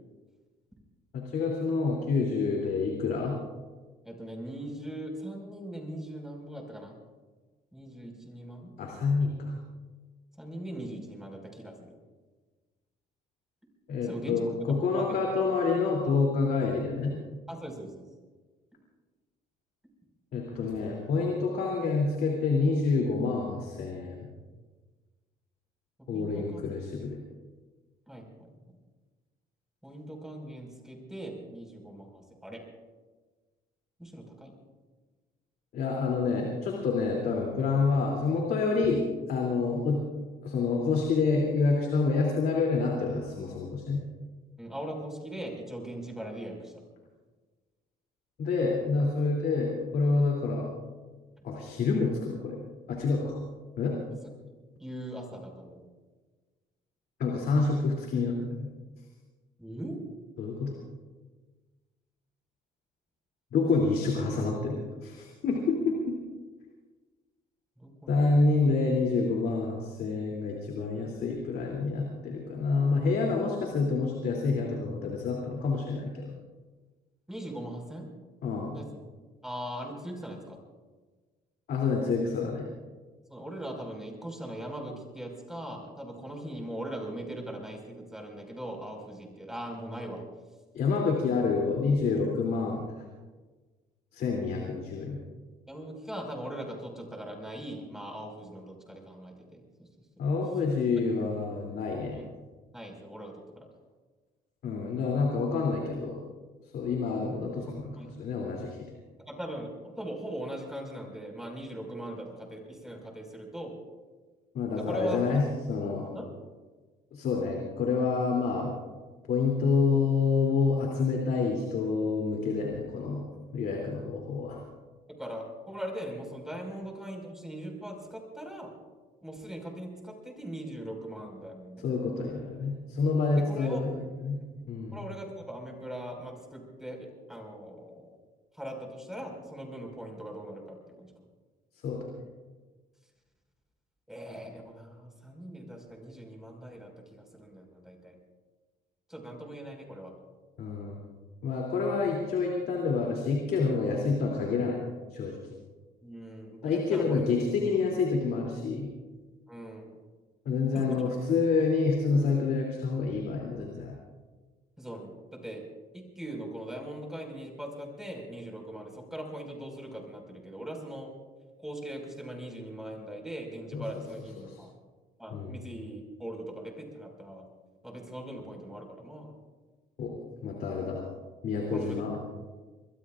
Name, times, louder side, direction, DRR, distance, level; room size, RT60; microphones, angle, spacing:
voice 1, 1.1-3.4 8.8-9.5 13.9-17.2 20.3-24.3 26.1-27.2 35.7-40.0 40.4-44.0 48.4-50.7 51.4-52.6 52.9-53.4 53.8-54.0 57.2-58.7 60.4-60.8 63.5-66.1 68.1-76.3 78.4-78.8 81.7-82.7 90.7-93.0 94.1-95.2 100.2-102.2 104.6-106.2 106.7-108.9 114.5-116.1 117.1-118.7 119.3-123.2 123.5-124.6 131.8-133.9 134.2-134.4 134.7-135.0 141.8-142.1 150.6-151.0 151.4-154.8 155.1-155.4 156.6-158.9 160.4-163.9 173.7-173.8 174.4-174.6 175.3-175.5 180.0-180.1 180.4-181.0 181.4-182.2, left 4 dB, 65° left, -1 dB, 3.0 m, -28 dB
voice 2, 4.0-7.0 7.7-9.1 10.4-11.9 14.0-14.4 14.7-15.2 17.5-18.0 21.5-21.6 26.1-26.9 28.1-28.5 29.8-32.6 34.0-34.6 44.6-46.8 54.8-55.8 59.6-60.0 67.8-68.2 68.5-68.6 77.3-78.1 78.7-78.8 79.4-80.6 83.3-90.2 91.0-91.1 95.7-99.9 102.1-102.3 102.7-103.7 107.4-107.5 107.9-108.1 109.3-113.8 114.8-115.2 116.1-116.3 125.1-128.8 129.2-131.9 133.5-133.8 134.6-138.1 138.5-141.1 144.1-148.2 149.1-150.1 156.0-157.2 159.5-159.9 160.7-160.8 162.5-162.6 164.8-165.6 165.9-171.1 171.6-174.7 175.2-177.4 177.8-179.3 181.7-182.0, right 1 dB, 5° right, 1 dB, 5.3 m, -40 dB
25.5 x 21.5 x 2.5 m, 1.3 s
cardioid pair, 110°, 17 cm